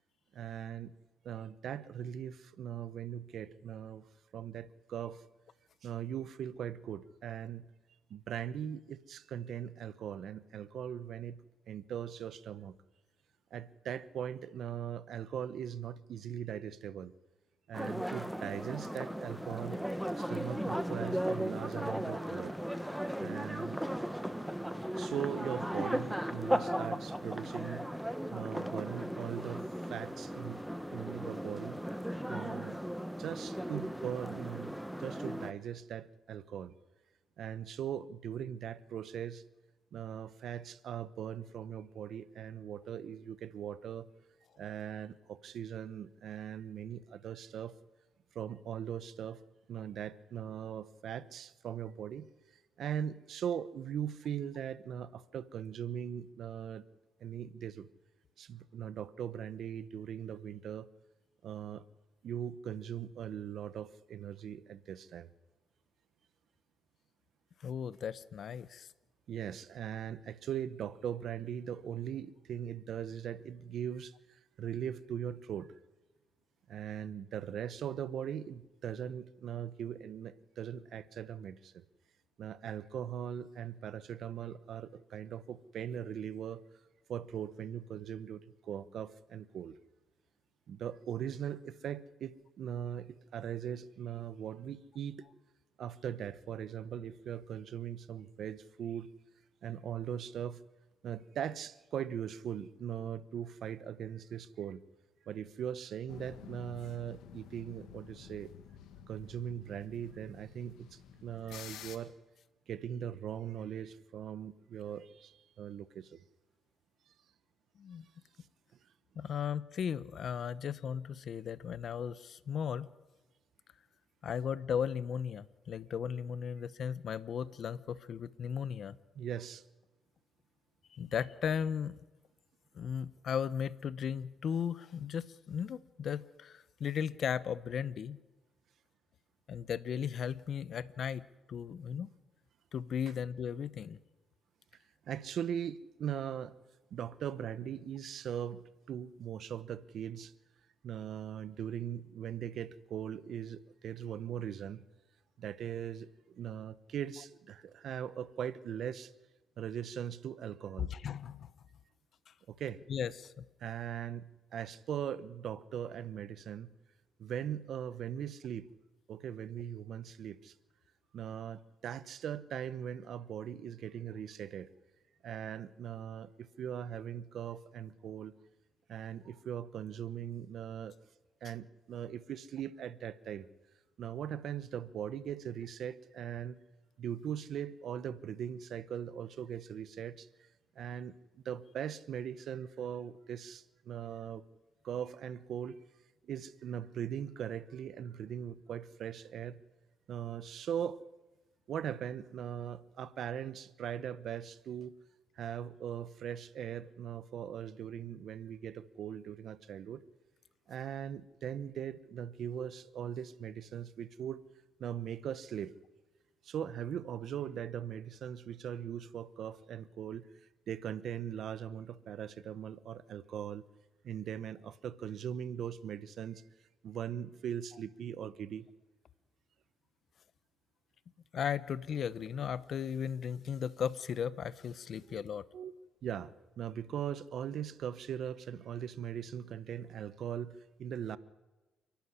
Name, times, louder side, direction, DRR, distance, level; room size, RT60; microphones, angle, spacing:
voice 1, 0.3-0.9 1.2-4.1 4.3-5.2 5.8-7.7 8.1-11.4 11.7-12.8 13.5-17.1 17.7-19.8 20.2-22.6 23.2-23.8 24.9-30.6 30.9-31.8 32.3-32.8 33.2-36.7 37.4-39.4 39.9-44.1 44.6-47.7 48.3-49.4 49.7-52.3 52.8-56.8 57.2-57.9 58.4-60.9 61.4-61.8 62.2-65.3 69.3-75.7 76.7-81.8 82.4-86.6 87.1-89.8 90.7-95.2 95.8-99.1 99.6-100.6 101.0-104.8 105.2-108.5 109.1-112.1 112.7-116.2 129.1-129.6 145.1-146.5 146.9-150.3 150.8-154.8 155.4-159.1 159.6-160.9 162.5-162.8 163.6-166.7 167.2-168.7 169.1-170.5 171.1-174.7 175.2-178.3 178.9-181.0 181.4-183.5 184.0-186.6 187.0-190.3 190.7-191.1 191.4-194.4 194.8-195.8 196.2-199.6 200.1-201.0 201.7-204.9 205.4-210.0 210.7-214.4 214.8-215.7 216.4-220.3 220.7-223.7 224.0-226.4 226.8-228.7 235.1-235.2 235.5-235.7 236.0-241.2, right 9 dB, 65° right, 16 dB, 1.0 m, -40 dB
sound 1, 17.7-35.5, equal, ahead, 1.4 m, -37 dB
voice 2, 67.6-68.9 117.8-118.1 119.2-122.9 124.2-129.0 130.9-132.0 132.7-138.2 139.5-142.1 142.7-144.0 160.8-161.5 162.9-163.4 231.3-235.4, left 8 dB, 60° left, 17 dB, 0.9 m, -36 dB
sound 2, 106.1-112.0, left 9 dB, 85° left, 1.7 m, -51 dB
29.0 x 12.0 x 9.8 m, 1.1 s
cardioid pair, 90°, 0 cm